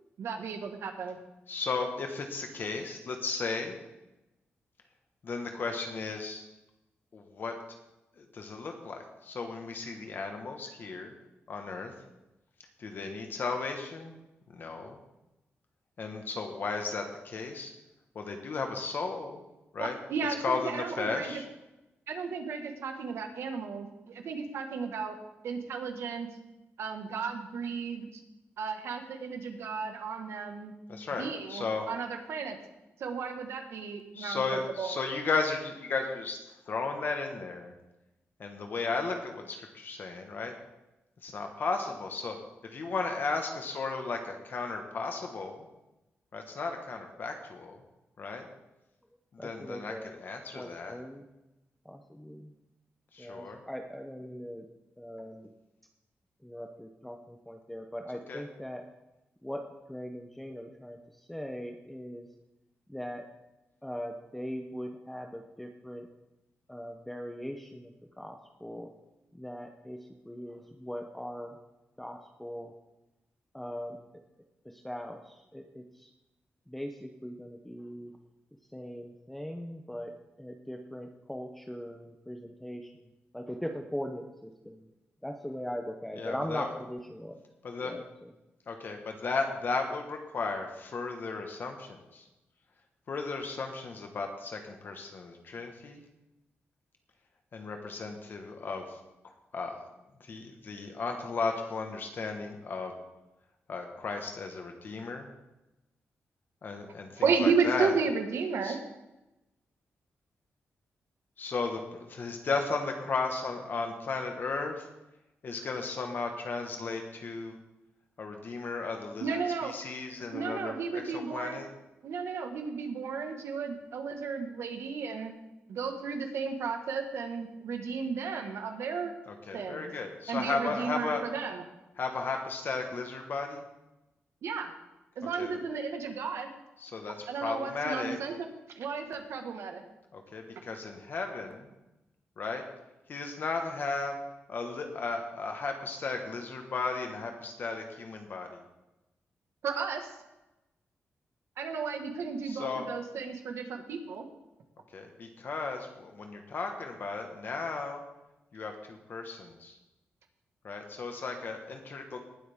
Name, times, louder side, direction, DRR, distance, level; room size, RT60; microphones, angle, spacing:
voice 1, 0.2-1.2 19.8-21.4 22.1-25.2 25.4-26.3 26.8-28.2 28.6-30.7 31.1-32.6 33.0-35.0 107.2-108.8 119.2-119.7 120.3-121.6 122.0-125.3 125.7-129.1 129.5-129.9 130.3-131.6 134.4-134.7 135.2-136.5 137.3-138.3 138.7-139.9 149.6-150.1 151.6-154.3, right 5 dB, 85° right, 5 dB, 1.5 m, -33 dB
voice 2, 1.5-3.8 5.2-6.4 7.1-7.5 8.2-11.1 11.5-11.9 12.8-14.1 14.5-15.0 16.0-17.7 18.1-19.4 19.7-20.0 20.4-21.4 30.9-31.8 34.1-36.4 36.7-37.7 38.4-40.5 41.2-42.4 42.6-45.6 46.3-47.8 48.2-48.4 49.3-51.0 53.1-53.6 58.3-58.4 86.2-86.7 87.6-87.9 88.7-92.3 93.1-96.0 97.5-99.0 99.5-99.9 100.2-102.9 103.7-105.3 106.6-107.9 108.6-108.8 111.4-114.9 115.4-117.6 118.2-121.7 129.3-131.2 132.0-133.6 135.4-135.6 136.8-138.2 140.1-141.7 142.4-142.6 143.1-144.1 144.5-148.6 152.4-152.9 154.9-158.0 158.5-159.8 160.6-162.2, left 4 dB, 50° left, 4 dB, 1.4 m, -35 dB
voice 3, 49.4-50.1 50.5-51.2 51.8-52.5 53.2-54.7 55.0-55.5 56.4-58.8 59.4-62.3 62.9-63.3 63.8-66.1 66.7-68.9 69.3-71.6 72.0-72.7 73.5-74.2 74.6-76.1 76.7-78.1 78.7-84.9 85.2-87.4 87.8-88.3, equal, 5° left, 4 dB, 0.7 m, -40 dB
19.0 x 8.4 x 3.6 m, 0.98 s
wide cardioid pair, 145°, 4 cm